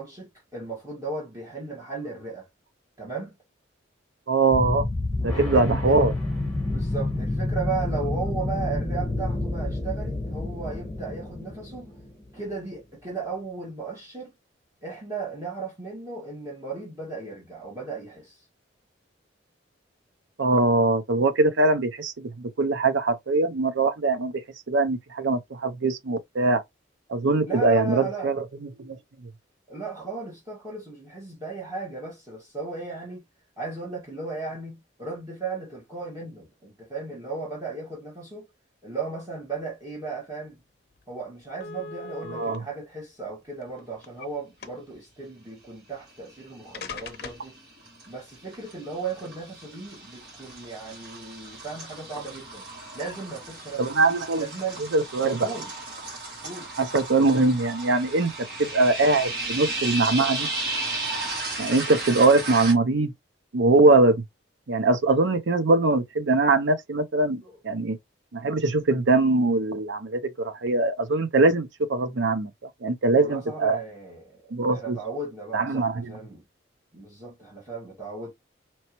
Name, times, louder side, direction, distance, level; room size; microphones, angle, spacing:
voice 1, 0.0-2.5 3.0-3.3 5.3-6.1 6.6-11.9 12.3-14.3 14.8-18.4 27.5-28.3 29.7-33.2 33.6-38.5 38.8-40.6 41.1-47.6 48.1-52.7 52.9-53.8 54.4-54.8 55.4-55.7 56.4-56.7 67.4-67.5 73.2-76.4 76.9-78.3, right 4 dB, 15° right, 1.4 m, -36 dB
voice 2, 4.3-4.9 5.2-6.1 20.4-24.3 24.7-26.6 27.1-29.0 42.3-42.6 53.8-54.5 54.9-55.5 56.8-58.3 58.6-60.5 61.6-63.1 63.5-64.2 64.7-68.0 68.3-72.5 72.8-73.8 74.5-75.0 75.5-76.1, right 3 dB, 70° right, 0.6 m, -22 dB
sound 1, 4.5-12.2, left 2 dB, 5° left, 1.2 m, -29 dB
sound 2, 40.5-40.6 40.9-41.0 41.6-42.6 43.4-44.3 44.6-45.0 46.1-46.2 46.7-47.5, left 4 dB, 50° left, 0.7 m, -39 dB
sound 3, 46.4-46.9 47.2-62.7, right 2 dB, 55° right, 2.2 m, -35 dB
4.3 x 3.0 x 2.9 m
head